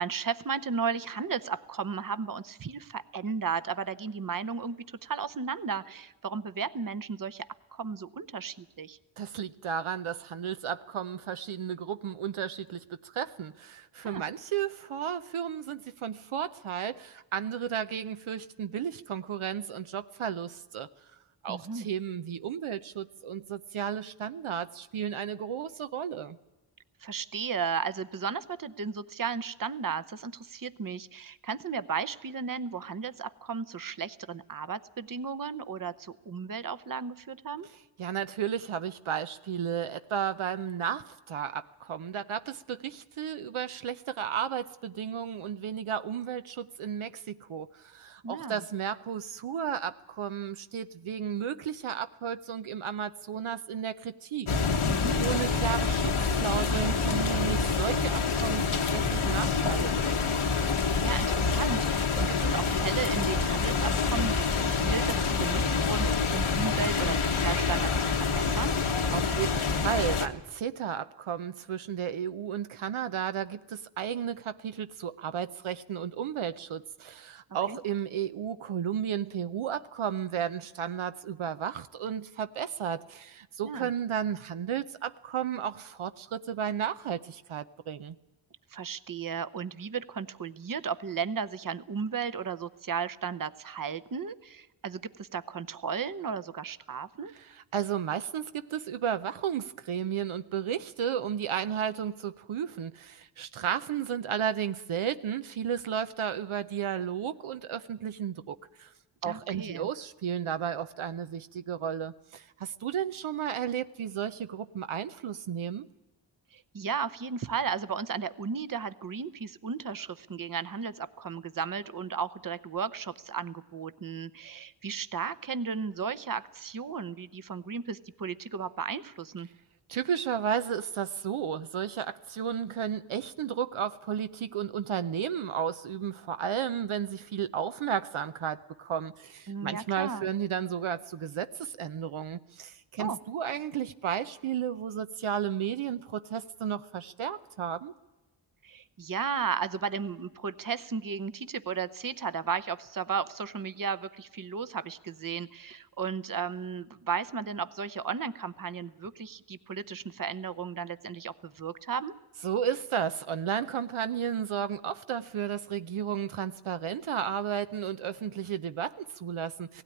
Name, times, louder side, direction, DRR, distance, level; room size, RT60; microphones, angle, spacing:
voice 1, 0.0-9.0 14.0-14.2 21.5-21.9 27.0-37.7 48.2-48.6 54.9-55.3 60.9-68.8 77.7-77.8 83.6-83.9 88.7-97.3 109.2-109.9 116.5-129.5 139.5-140.3 143.0-143.2 148.6-162.1, right 6 dB, 45° right, 15 dB, 0.8 m, -34 dB
voice 2, 9.2-20.9 21.4-26.4 38.0-54.5 54.8-54.9 55.2-60.3 69.1-88.2 97.4-108.9 109.2-115.9 129.9-147.9 162.4-169.8, right 9 dB, 80° right, 11 dB, 0.7 m, -33 dB
sound 1, 54.5-70.3, left 5 dB, 85° left, 1.2 m, -27 dB
17.0 x 16.0 x 9.7 m, 1.1 s
cardioid pair, 40°, 48 cm